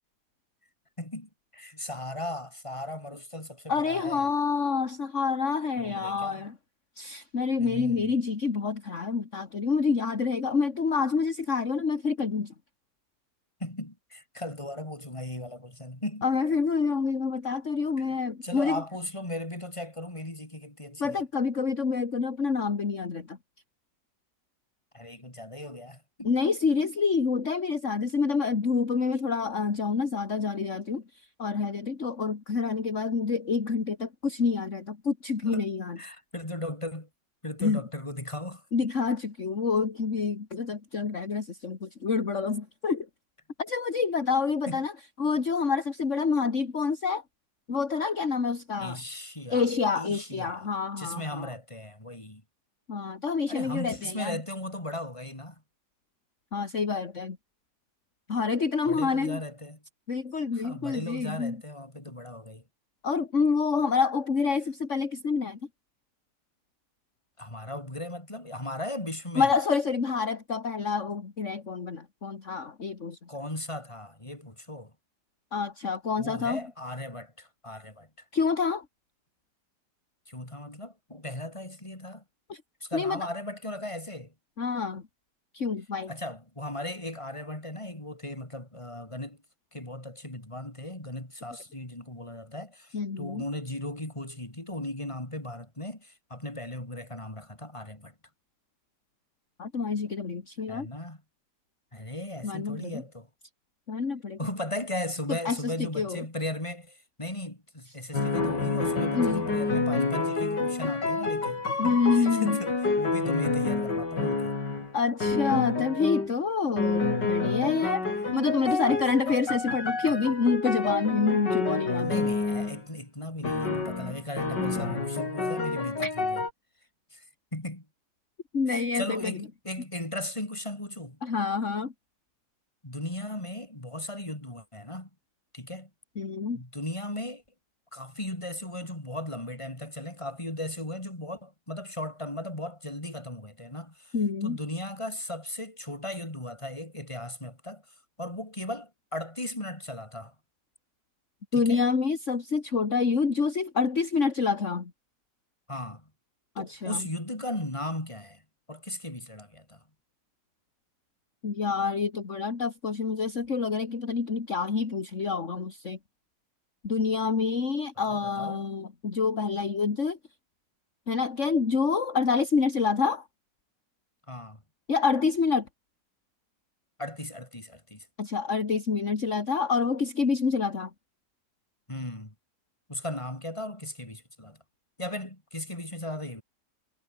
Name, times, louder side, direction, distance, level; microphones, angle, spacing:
voice 1, 1.0-4.3 5.8-6.5 7.6-8.1 13.6-16.3 18.0-18.1 18.4-21.2 24.9-26.3 35.5-35.7 36.0-37.1 37.4-38.6 44.7-44.8 48.8-49.6 50.0-50.7 51.0-52.4 53.5-55.6 58.9-59.8 60.5-62.6 67.4-69.5 73.3-74.9 76.2-78.2 80.3-82.2 82.8-84.3 86.1-89.4 89.7-98.1 100.7-101.2 101.9-103.3 104.4-114.5 122.0-126.4 127.1-127.2 127.5-127.9 128.7-131.2 132.8-135.1 135.5-135.9 136.5-137.4 137.9-144.2 144.4-147.8 148.2-150.3 151.5-151.8 155.7-156.1 156.6-158.4 158.7-159.8 168.1-168.6 174.3-174.6 177.0-178.1 181.9-182.3 182.9-184.6 185.0-186.4, left 1 dB, 15° left, 4.7 m, -37 dB
voice 2, 3.7-6.5 7.0-12.5 16.2-18.8 21.0-23.4 26.2-31.0 31.4-36.0 37.6-37.8 38.7-43.1 43.6-44.9 45.2-47.2 47.7-49.0 49.5-51.5 52.9-54.4 56.5-57.4 58.3-59.4 60.1-61.6 63.0-65.6 69.4-73.2 75.5-76.6 78.3-78.9 82.5-82.6 82.9-83.2 84.6-85.0 85.5-86.1 92.9-93.4 99.6-100.9 102.4-103.0 103.9-104.4 105.5-106.2 109.1-109.5 111.8-112.6 114.9-118.0 118.3-122.1 126.0-126.1 128.5-129.4 131.2-131.9 136.2-136.6 144.1-144.6 151.5-154.9 156.6-157.1 161.4-166.0 166.8-170.2 171.1-173.2 174.9-175.7 178.2-180.9, left 5 dB, 45° left, 2.3 m, -27 dB
sound 1, 108.1-115.0 115.2-116.3 116.8-122.8 123.4-126.5, left 3 dB, 85° left, 4.8 m, -28 dB
omnidirectional pair, 1.8 m